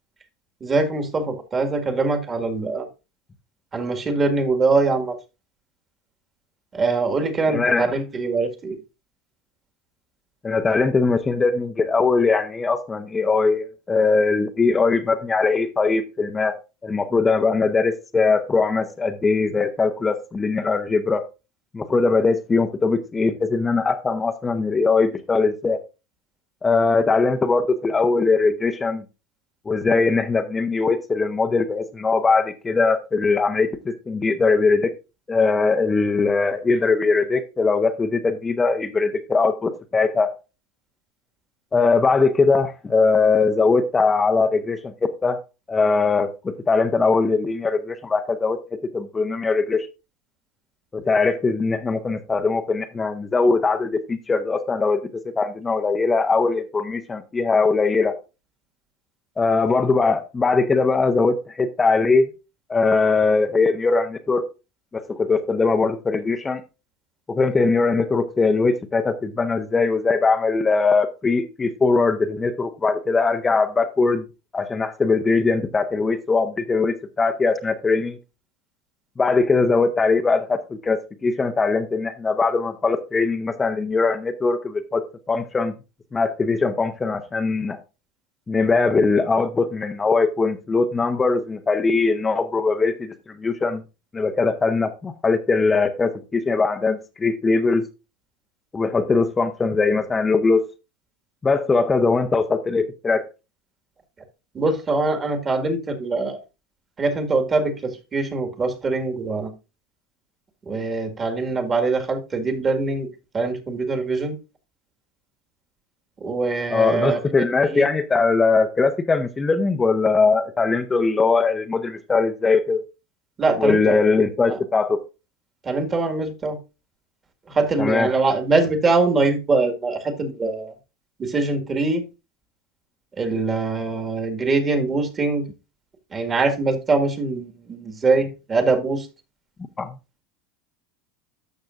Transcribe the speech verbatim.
ازيك يا مصطفى؟ كنت عايز اكلمك على ال على الماشين ليرنينج والاي اي عامة. آه، قول لي كده، انت تمام. اتعلمت ايه وعرفت ايه؟ انا اتعلمت في الماشين ليرنينج الاول، يعني ايه اصلا اي اي؟ الاي اي مبني على ايه؟ طيب في الماث المفروض انا بقى انا دارس آه، فروع ماث قد ايه زي الكالكولاس، اللينير الجبرا. المفروض ابقى دايس فيهم في توبكس ايه بحيث ان انا افهم اصلا الاي اي بيشتغل ازاي. آه، اتعلمت برضو في الاول الريجريشن، وازاي ان احنا بنبني ويتس للموديل بحيث ان هو بعد كده في عمليه التستنج يقدر يبريدكت، آه ال- يقدر يبريدكت لو جات له داتا جديده يبريدكت الاوتبوتس بتاعتها. آه بعد كده آه زودت على ريجريشن حته. آه كنت اتعلمت الاول اللينير ريجريشن، بعد كده زودت حته البولينوميال ريجريشن. كنت عرفت ان احنا ممكن نستخدمه في ان احنا نزود عدد الفيتشرز اصلا لو الداتا سيت عندنا قليله او الانفورميشن فيها قليله. آه برضو بقى بعد كده بقى زودت حته عليه، آه هي النيورال نتورك، بس كنت بستخدمها برضو في الريجريشن. وفهمت النيورال نتورك الويتس بتاعتها بتتبنى ازاي، وازاي بعمل فري في فورورد للنتورك وبعد كده ارجع باكورد عشان احسب الجريدينت بتاعت الويتس وابديت الويتس بتاعتي اثناء التريننج. بعد كده زودت عليه بقى، دخلت في الكلاسيفيكيشن، اتعلمت ان احنا بعد ما نخلص تريننج مثلا للنيورال نتورك بنحط فانكشن اسمها اكتيفيشن فانكشن عشان نبقى بالاوتبوت من ان هو يكون فلوت نمبرز نخليه نوع probability distribution. نبقى كده دخلنا في مرحله الكلاسيفيكيشن، يبقى عندنا discrete labels وبنحط له فانكشن زي مثلا log loss بس، وهكذا. وانت وصلت لايه في التراك؟ بص، هو انا أنا اتعلمت الحاجات اللي انت قلتها بالكلاسيفيكيشن والكلاسترنج و... وتعلمنا بعدين دخلت ديب ليرنينج، اتعلمت كمبيوتر فيجن و اه دوست في الماث يعني بتاع الكلاسيكال ماشين ليرنينج، ولا اتعلمته اللي هو الموديل بيشتغل ازاي وكده لا اتعلمت والانسايتس بتاعته؟ اتعلمت طبعا الماس بتاعه. اخدت ال- يعني تمام. لو الماس بتاعه نايف، اخدت الديسيجن تري، الجريدينت بوستنج، يعني عارف الماس بتاعه ماشي من- ازاي، الأدا بوست.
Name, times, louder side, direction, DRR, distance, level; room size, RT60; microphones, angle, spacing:
voice 1, 0.6-2.9 3.7-5.2 6.7-8.8 104.5-106.4 107.0-109.5 110.7-113.1 113.3-114.3 116.2-117.5 117.7-117.9 123.4-124.0 124.5-124.6 125.7-126.6 127.5-130.7 131.2-132.0 133.2-135.4 136.1-139.1, right 3 dB, 30° right, 5 dB, 1.8 m, -23 dB
voice 2, 7.5-7.9 10.4-16.6 16.8-21.2 21.7-25.8 26.6-29.0 29.7-34.9 35.3-40.3 41.7-45.4 45.7-48.6 48.9-49.9 50.9-58.2 59.4-62.3 62.7-64.4 64.9-66.6 67.3-74.2 74.5-78.2 79.2-85.7 86.1-87.8 88.5-93.8 94.1-97.9 98.7-100.6 101.4-103.3 116.7-122.8 123.6-125.0 127.8-128.1 139.8-139.9, left 4 dB, 20° left, 6 dB, 0.8 m, -21 dB
12.0 x 6.5 x 2.5 m, 0.28 s
hypercardioid pair, 95°, 0 cm